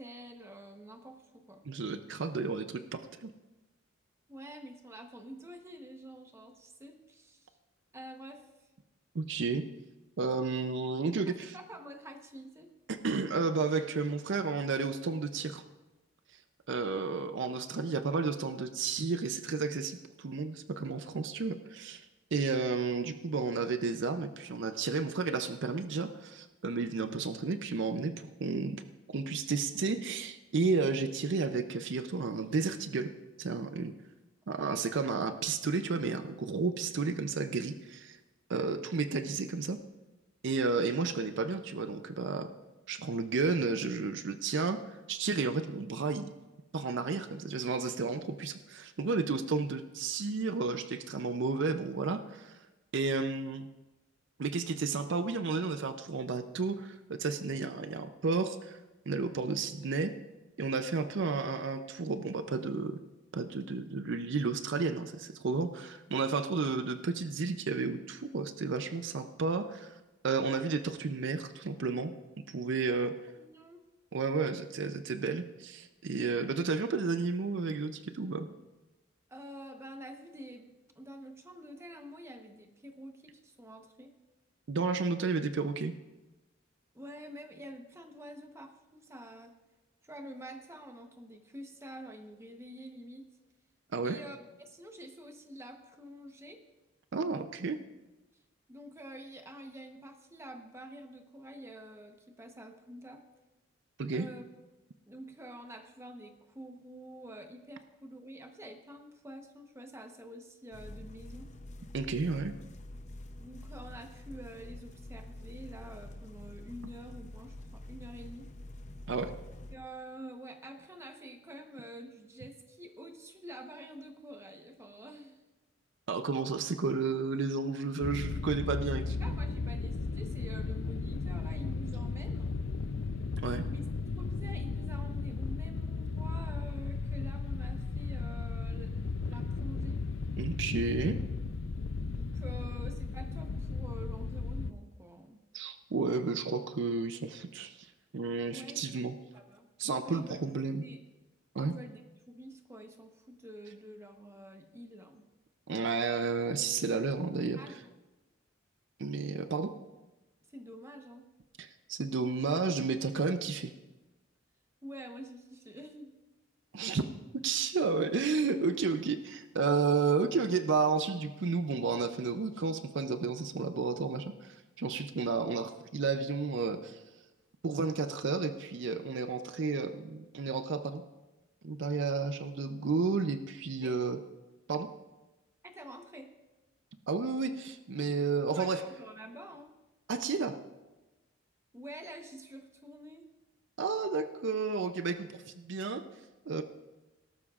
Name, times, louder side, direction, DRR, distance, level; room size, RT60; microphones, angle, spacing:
voice 1, 0.0-1.7 4.3-7.6 7.9-8.5 11.3-12.7 73.4-73.9 79.3-84.1 86.9-89.5 90.0-93.3 94.0-96.6 98.7-103.2 104.1-104.4 105.1-111.5 112.1-112.3 113.4-118.5 119.7-125.4 129.2-132.5 133.7-133.8 134.2-140.0 142.1-145.4 148.5-148.8 149.3-149.7 150.0-150.4 150.8-151.0 151.6-155.3 157.6-157.9 160.5-161.2 164.8-166.2 183.8-183.9 185.6-186.3 188.5-189.7 191.7-193.2, right 1 dB, 15° right, 5 dB, 0.9 m, -48 dB
voice 2, 1.7-3.3 9.1-9.6 10.2-11.6 12.9-15.6 16.7-22.0 22.3-28.8 29.1-33.1 33.4-33.9 34.5-38.2 38.5-39.8 40.4-42.5 42.9-46.2 46.7-52.6 52.9-53.7 54.4-58.8 59.1-60.1 60.6-63.0 63.3-69.9 70.2-72.1 72.5-73.1 74.1-78.5 84.7-85.9 93.9-94.2 97.1-97.8 104.0-104.3 111.9-112.5 119.1-119.3 126.1-129.4 133.4-133.7 140.4-141.2 145.5-147.8 148.1-149.1 149.8-150.8 151.5-151.7 155.7-157.6 159.0-159.7 161.6-163.7 166.7-167.0 167.3-177.0 177.6-181.0 181.6-184.2 184.7-184.9 187.1-188.8 190.1-190.6 193.8-196.0 196.5-196.6, right 4 dB, 65° right, 10 dB, 0.5 m, -32 dB
sound 1, 110.7-119.8, left 1 dB, 35° left, 0.7 m, -47 dB
sound 2, 128.0-144.7, left 4 dB, 80° left, 0.5 m, -35 dB
18.5 x 12.5 x 2.4 m, 1.1 s
head